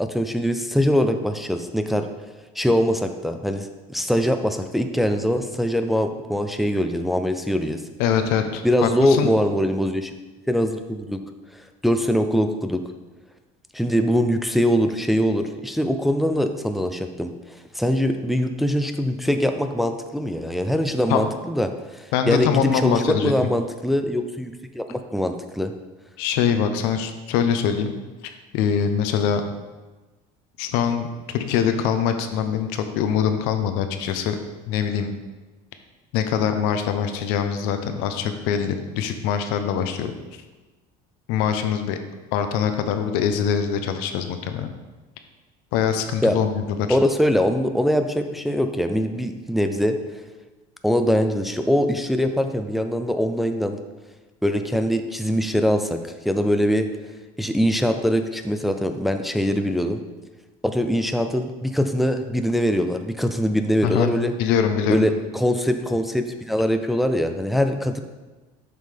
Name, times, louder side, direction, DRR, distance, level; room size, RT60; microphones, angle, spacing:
voice 1, 0.0-2.1 2.6-7.8 8.6-10.1 10.5-11.2 11.5-12.8 13.7-25.7 46.2-46.4 46.9-50.0 50.8-53.8 54.4-56.9 57.4-60.0 60.6-64.3 64.9-68.0, equal, ahead, 6 dB, 0.3 m, -22 dB
voice 2, 8.0-9.3 21.1-21.2 22.1-23.3 26.2-27.9 28.5-29.4 30.6-34.4 34.7-35.1 36.1-40.1 41.3-42.0 42.3-44.7 45.7-47.0 63.8-64.1 64.4-65.0, left 8 dB, 80° left, 8 dB, 0.7 m, -23 dB
7.4 x 5.4 x 3.4 m, 1.2 s
cardioid pair, 150°, 16 cm